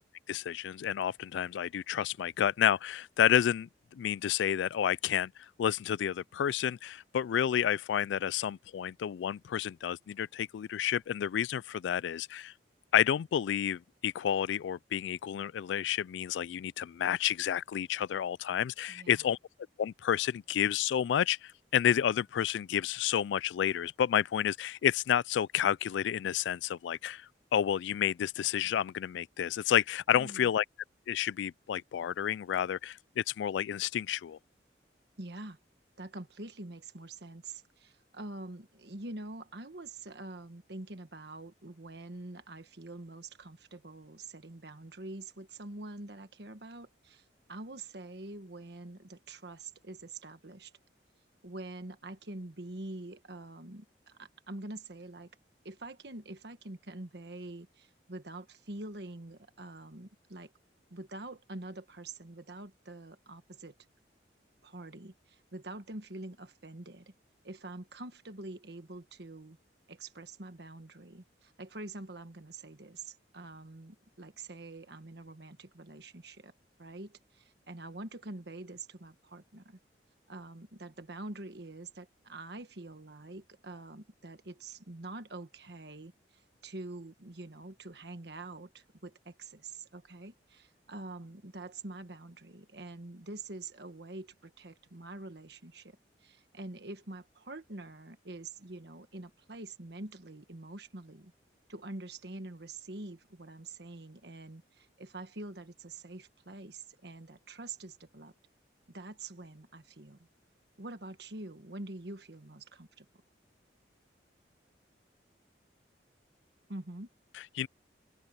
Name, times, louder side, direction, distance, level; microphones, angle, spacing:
voice 1, 0.3-5.3 5.6-12.5 12.9-19.4 19.8-30.6 31.1-34.4 117.6-117.7, left 9 dB, 80° left, 0.3 m, -30 dB
voice 2, 18.9-19.3 30.1-30.5 35.2-35.6 36.0-50.7 51.4-55.3 55.6-60.5 60.9-63.7 64.6-67.1 67.4-69.6 69.9-76.5 76.8-79.8 80.3-101.3 101.7-108.3 108.9-110.3 110.8-113.0 116.7-117.1, right 2 dB, 65° right, 1.4 m, -45 dB
head